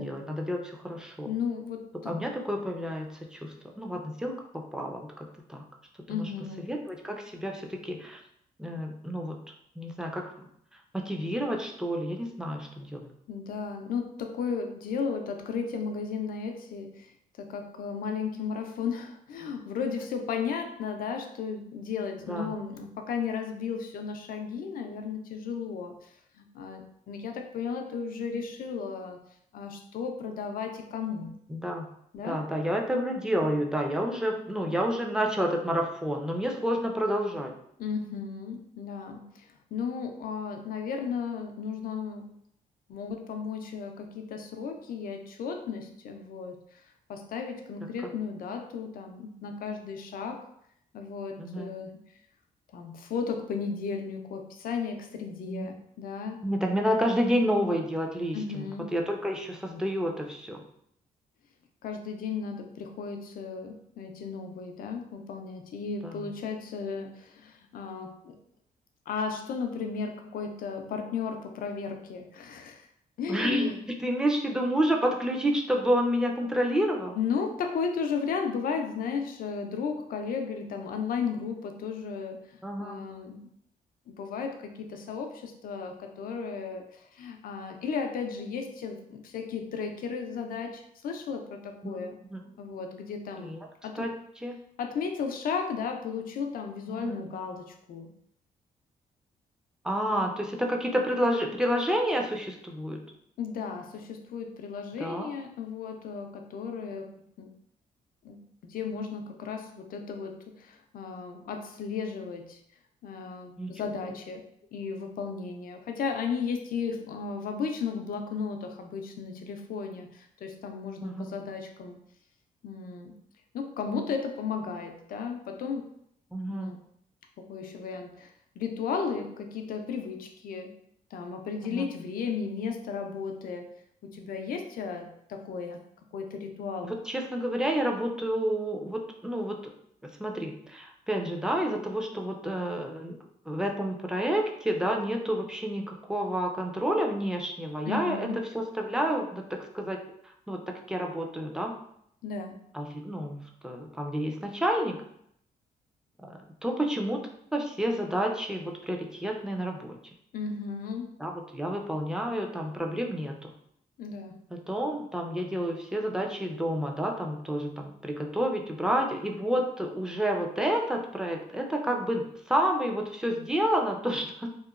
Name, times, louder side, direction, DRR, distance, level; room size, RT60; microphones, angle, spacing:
voice 1, 0.0-1.3 2.1-5.6 6.1-6.3 6.7-8.2 8.6-9.4 9.8-13.1 22.3-22.5 31.5-31.9 32.2-37.5 51.4-51.7 55.5-55.7 56.4-60.6 66.0-66.3 73.3-77.1 82.6-83.0 91.8-92.0 92.3-92.4 93.4-93.6 93.9-94.1 94.4-94.6 96.9-97.2 99.8-103.0 105.0-105.3 113.6-113.7 114.0-114.1 121.0-121.3 126.3-126.7 131.7-131.9 136.8-139.6 140.0-143.2 143.5-148.3 148.5-151.7 152.7-155.0 156.2-157.2 157.5-159.9 161.2-163.5 164.5-174.5, equal, 5° right, 1 dB, 0.5 m, -30 dB
voice 2, 1.2-2.3 6.1-6.7 13.3-17.1 17.4-26.1 26.4-29.2 29.5-31.3 32.1-32.4 37.8-42.3 42.9-46.6 47.1-50.5 50.9-52.0 52.7-56.4 58.3-58.9 61.8-68.4 69.1-72.9 73.2-73.8 77.2-83.4 84.1-92.2 92.6-93.6 93.8-94.1 94.8-98.1 103.4-107.1 107.4-107.5 108.2-112.6 113.0-114.4 114.7-122.0 122.6-123.1 123.5-125.9 126.5-126.8 127.4-130.7 131.1-133.7 134.0-135.8 136.1-136.9 147.8-148.4 152.2-152.6 160.3-161.1 164.0-164.4, left 5 dB, 65° left, 5 dB, 0.4 m, -34 dB
2.9 x 2.1 x 2.4 m, 0.71 s
cardioid pair, 80°, 16 cm